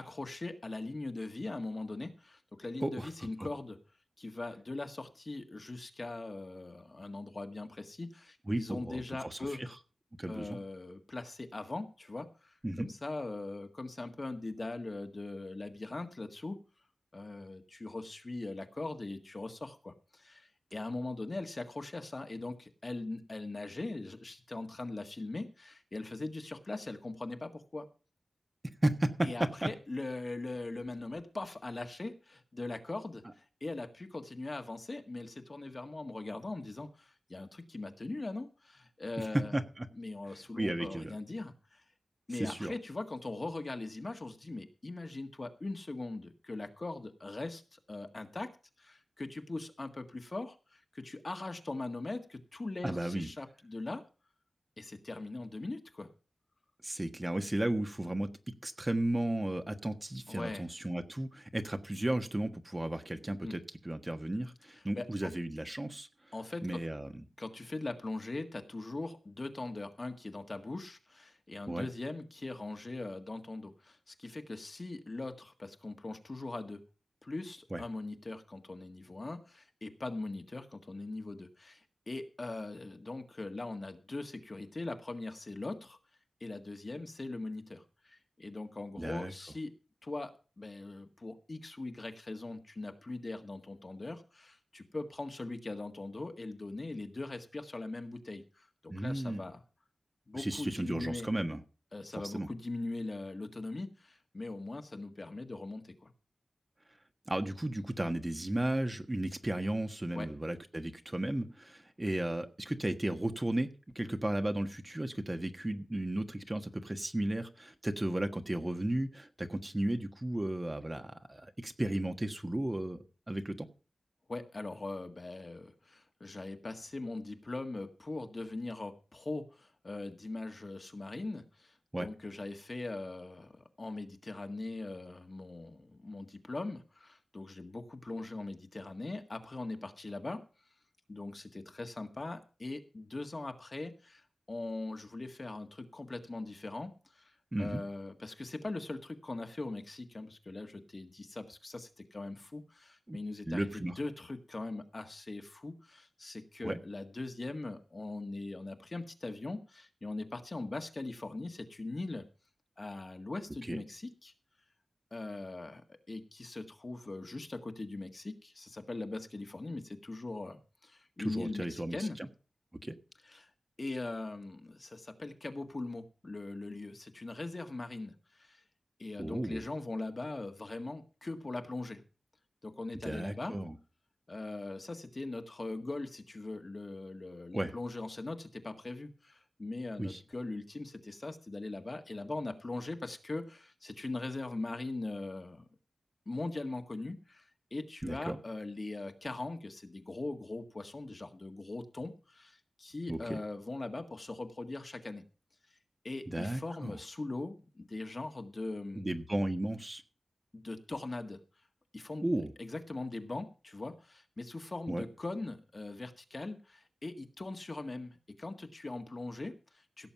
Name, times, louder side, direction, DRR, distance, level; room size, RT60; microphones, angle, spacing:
voice 1, 0.0-3.8 4.2-9.6 10.3-16.6 17.1-27.9 29.2-39.6 39.9-41.8 42.3-48.5 48.8-54.0 54.8-56.1 60.3-60.7 63.4-63.6 65.0-65.1 66.3-66.8 67.4-76.8 77.2-86.0 86.4-89.7 90.0-99.6 100.3-101.3 101.9-106.1 110.1-110.3 124.3-140.4 141.1-162.3 162.8-164.3 165.1-172.2 173.3-173.5 173.8-178.6 179.0-182.0 182.6-183.6 184.3-195.6 196.2-205.2 206.0-209.2 210.5-211.4 211.9-212.3 212.6-220.1, left 2 dB, 45° left, 6 dB, 1.7 m, -41 dB
voice 2, 8.5-9.7 10.2-10.6 12.6-12.9 28.8-29.7 39.5-39.9 40.6-41.1 42.4-42.7 52.8-53.3 56.8-58.3 58.6-63.6 63.8-66.1 66.6-67.2 71.7-71.9 77.7-77.8 89.0-89.3 98.9-99.4 100.3-101.6 102.2-102.5 107.3-113.7 113.9-123.7 131.9-132.1 147.5-147.8 153.1-153.2 153.5-153.9 156.6-156.8 163.7-163.8 171.2-172.3 172.8-172.9 179.2-179.7 183.0-183.8 187.5-187.7 190.0-190.2 198.0-198.4 203.1-203.4 206.3-207.0 208.9-210.0 212.2-212.5 214.9-215.0, right 1 dB, 25° right, 7 dB, 1.4 m, -34 dB
16.5 x 7.0 x 5.8 m, 0.35 s
wide cardioid pair, 65°, 0 cm